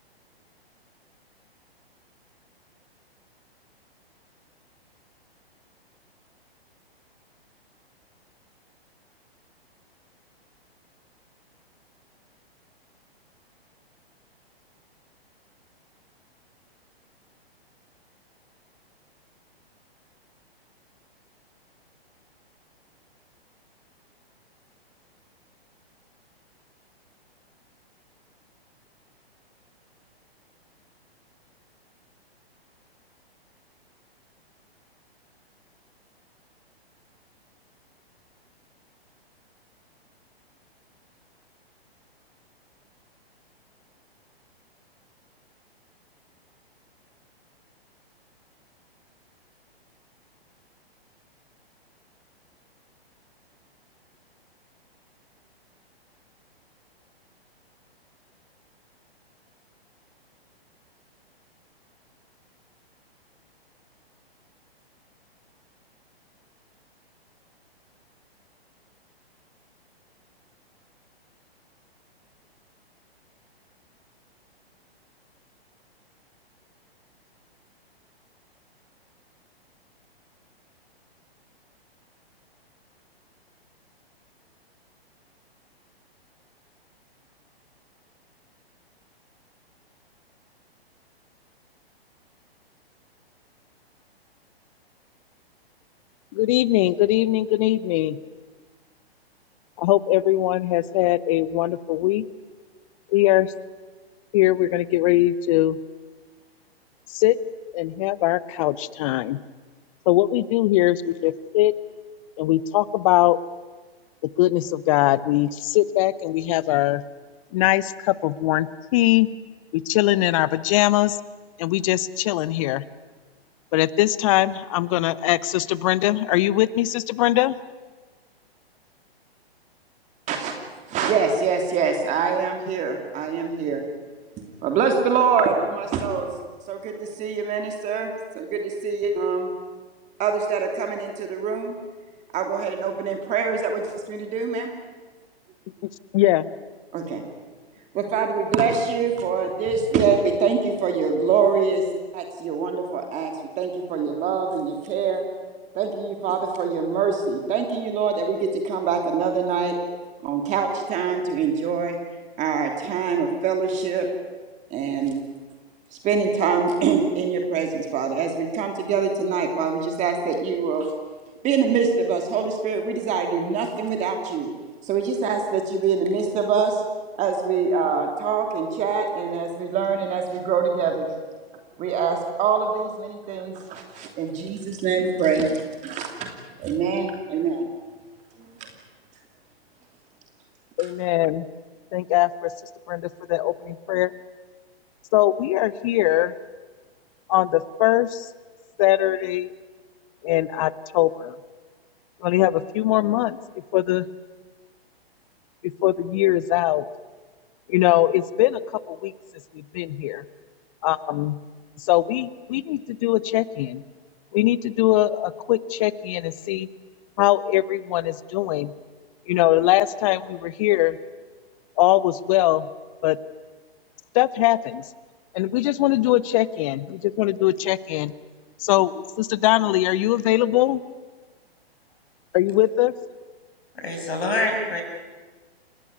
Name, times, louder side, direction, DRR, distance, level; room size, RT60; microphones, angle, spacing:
voice 1, 96.3-98.2 99.8-102.2 103.1-103.5 104.3-105.8 107.1-107.4 107.7-109.4 110.1-111.7 112.4-113.4 114.2-117.0 117.5-119.3 119.7-121.2 121.6-122.8 123.7-127.5 146.1-146.5 190.8-191.5 191.9-192.5 192.9-194.1 195.1-196.3 197.3-198.3 198.8-199.5 200.2-201.3 202.2-203.4 203.7-204.1 205.6-206.9 207.7-208.6 208.9-209.1 209.5-210.2 210.8-211.4 211.8-213.8 214.3-216.7 217.2-218.7 219.3-221.0 221.8-222.7 223.0-223.2 224.1-224.8 225.3-228.1 228.6-230.8 232.3-232.9, left 16 dB, 35° left, 19 dB, 0.9 m, -21 dB
voice 2, 130.9-133.8 134.4-136.3 136.7-139.5 140.2-141.7 142.3-144.7 146.9-147.2 147.9-151.8 152.1-155.2 155.7-159.7 160.2-161.9 162.4-164.1 164.7-165.2 166.0-170.9 171.4-174.5 174.8-176.8 177.2-181.1 181.8-185.5 185.8-186.3 186.6-187.7, right 6 dB, 25° right, 4 dB, 2.9 m, -24 dB
voice 3, 233.7-234.8, left 2 dB, 70° left, 3 dB, 7.4 m, -25 dB
29.5 x 18.0 x 9.6 m, 1.4 s
figure-of-eight pair, 120°, 31 cm